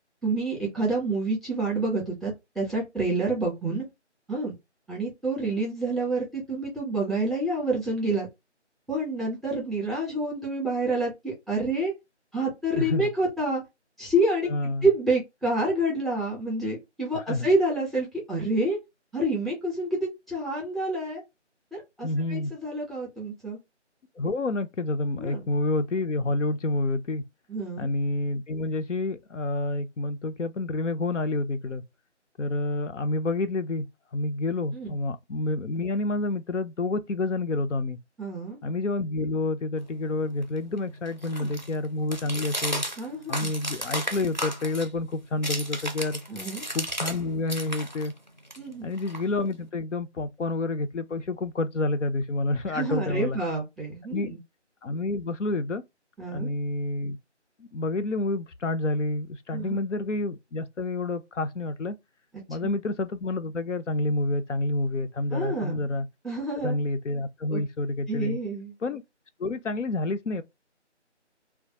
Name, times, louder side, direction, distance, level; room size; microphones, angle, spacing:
voice 1, 0.2-3.8 4.3-4.5 4.9-8.3 8.9-11.9 12.3-13.6 14.0-18.8 19.1-21.2 21.7-23.6 25.2-25.4 27.5-27.9 34.7-35.0 38.2-38.6 41.4-41.5 43.0-43.5 46.3-46.6 48.6-48.9 52.7-54.4 56.2-56.5 59.5-59.8 65.3-65.8 66.2-66.8 67.5-67.6 68.1-68.7, right 2 dB, ahead, 0.6 m, -28 dB
voice 2, 12.8-13.1 14.5-14.9 17.3-17.5 22.0-22.5 24.2-27.2 27.8-31.8 32.4-33.9 34.1-38.0 38.6-42.8 43.3-46.2 46.7-48.1 48.8-53.4 54.1-54.4 54.8-55.8 56.3-57.2 57.6-61.9 62.5-66.1 66.6-68.4 68.8-69.0 69.4-70.4, left 2 dB, 90° left, 0.7 m, -28 dB
sound 1, 39.8-47.2 47.5-49.7, equal, 40° right, 0.4 m, -35 dB
2.2 x 2.1 x 2.8 m
figure-of-eight pair, 180°, 36 cm